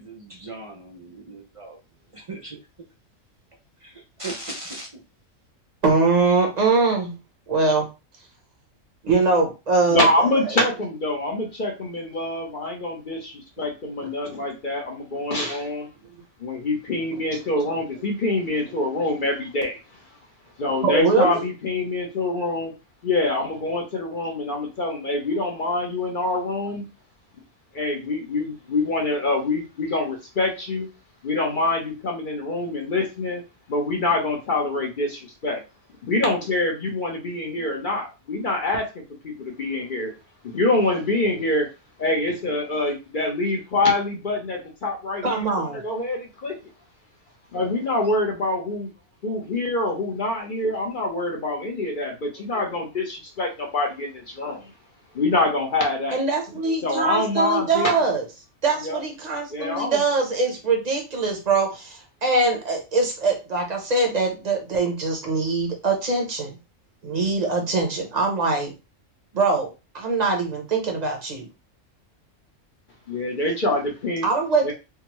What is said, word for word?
This is John on you, this dog. Mm-mm. Well, you know. Uh, no, I'm gonna check him though. I'm gonna check him in love. I ain't gonna disrespect him or nothing like that. I'm gonna go in the room when he ping me into a room, because he ping me into a room every day. So oh, next really? time he ping me into a room, yeah, I'm gonna go into the room and I'm gonna tell him, hey, we don't mind you in our room. Hey, we we we want to uh, we we gonna respect you. We don't mind you coming in the room and listening, but we're not gonna tolerate disrespect. We don't care if you want to be in here or not. We're not asking for people to be in here. If you don't want to be in here, hey, it's a uh, that leave quietly button at the top right Come here. On. Go ahead and click it. Like, we're not worried about who who here or who not here. I'm not worried about any of that. But you're not gonna disrespect nobody in this room. We're not gonna have that. And that's what he so constantly does. That's yeah. what he constantly yeah, does. It's ridiculous, bro. And it's like I said, that, that they just need attention. Need attention. I'm like, bro, I'm not even thinking about you. Yeah, they tried to ping. I don't wait. They,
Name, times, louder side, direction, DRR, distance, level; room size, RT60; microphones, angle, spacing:
voice 1, 0.0-1.8 2.1-2.7 3.8-5.0, right 2 dB, 55° right, -1 dB, 0.3 m, -38 dB
voice 2, 5.8-7.1 7.5-7.9 9.0-10.1 15.3-15.5 17.3-17.4 20.8-21.4 45.2-45.8 56.1-58.2 58.6-66.6 67.0-68.7 69.3-69.7 69.9-71.5 74.2-74.7, right 3 dB, 35° right, 2 dB, 0.8 m, -22 dB
voice 3, 9.9-15.9 16.4-19.8 20.6-22.7 23.0-26.8 27.7-30.9 31.2-33.4 33.7-35.6 36.0-38.8 39.2-40.1 40.5-41.7 42.0-46.5 47.5-48.9 49.2-54.7 55.1-56.2 56.8-58.0 58.8-59.0 59.5-60.0 73.1-74.3 74.6-74.7, left 2 dB, 45° left, 0 dB, 0.8 m, -25 dB
3.5 x 2.1 x 2.9 m, 0.28 s
omnidirectional pair, 1.4 m